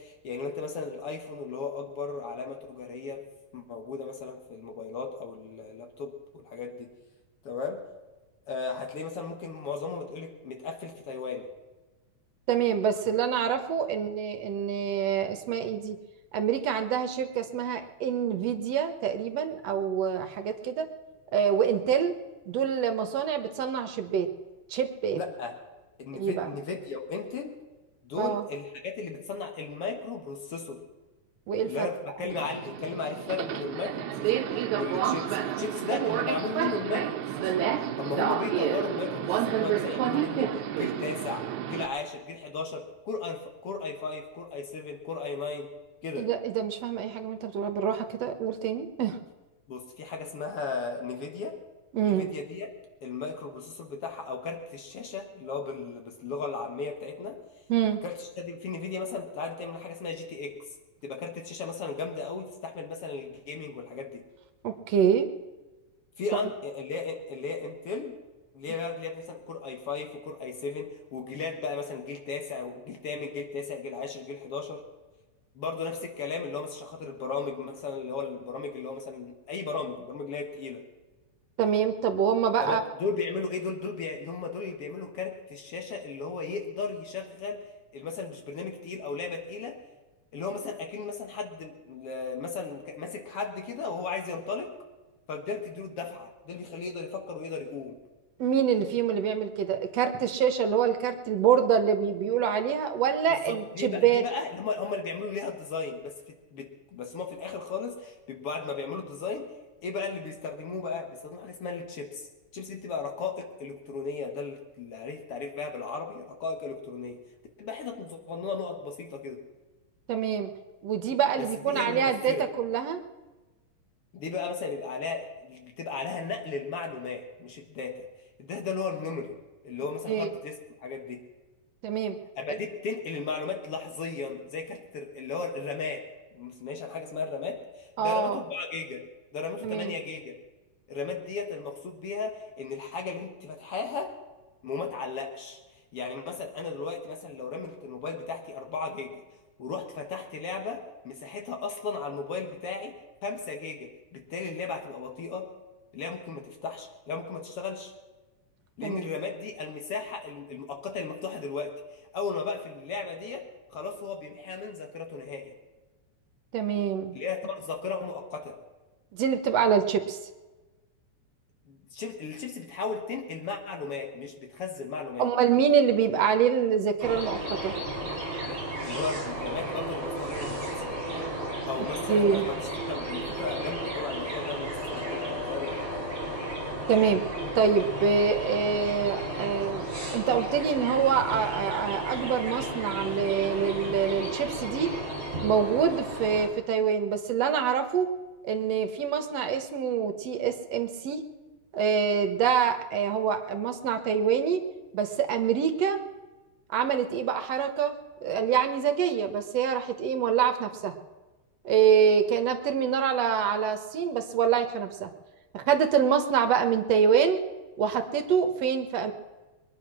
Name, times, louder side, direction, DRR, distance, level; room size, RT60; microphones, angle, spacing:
voice 1, 0.0-3.2 3.5-6.9 7.4-7.8 8.5-11.5 25.1-25.6 26.0-27.6 28.0-30.8 31.6-34.5 34.8-37.5 38.0-45.7 46.0-46.3 49.7-51.5 52.0-52.7 53.0-57.4 58.0-60.6 61.0-64.2 66.2-68.2 68.5-74.8 75.6-80.8 82.6-87.6 87.9-89.8 90.3-94.7 95.3-98.0 103.3-109.5 109.8-112.3 112.5-117.2 117.6-119.4 121.4-122.5 124.1-128.1 128.4-129.3 129.6-131.2 132.4-136.1 136.3-139.0 139.3-140.3 140.9-144.1 144.6-145.6 145.9-149.2 149.6-155.5 155.9-157.9 158.8-165.5 167.1-168.6 171.7-175.3 178.8-181.0 181.7-186.1, left 5 dB, 55° left, 4 dB, 2.3 m, -35 dB
voice 2, 12.5-16.0 16.3-20.9 21.3-22.1 22.5-24.3 24.7-25.2 26.1-26.5 28.1-28.4 31.5-31.9 46.2-49.2 51.9-52.3 57.7-58.0 64.6-65.3 81.6-82.8 98.4-104.2 120.1-120.5 120.8-123.0 130.1-130.3 131.8-132.2 138.0-138.4 139.6-139.9 158.8-159.0 166.5-167.2 169.1-170.2 175.2-177.7 182.1-182.4 186.9-187.2 187.6-194.9 195.4-198.1 198.4-201.2 201.7-204.6 204.9-206.0 206.7-207.9 208.2-211.0 211.6-215.1 215.5-217.4 217.8-219.1, right 7 dB, 65° right, 7 dB, 2.2 m, -26 dB
Subway metro underground, 32.3-41.9, right 11 dB, 90° right, 2.1 m, -29 dB
sound 1, 177.0-196.5, right 1 dB, 15° right, 3.9 m, -34 dB
22.0 x 10.0 x 6.1 m, 1.2 s
omnidirectional pair, 3.3 m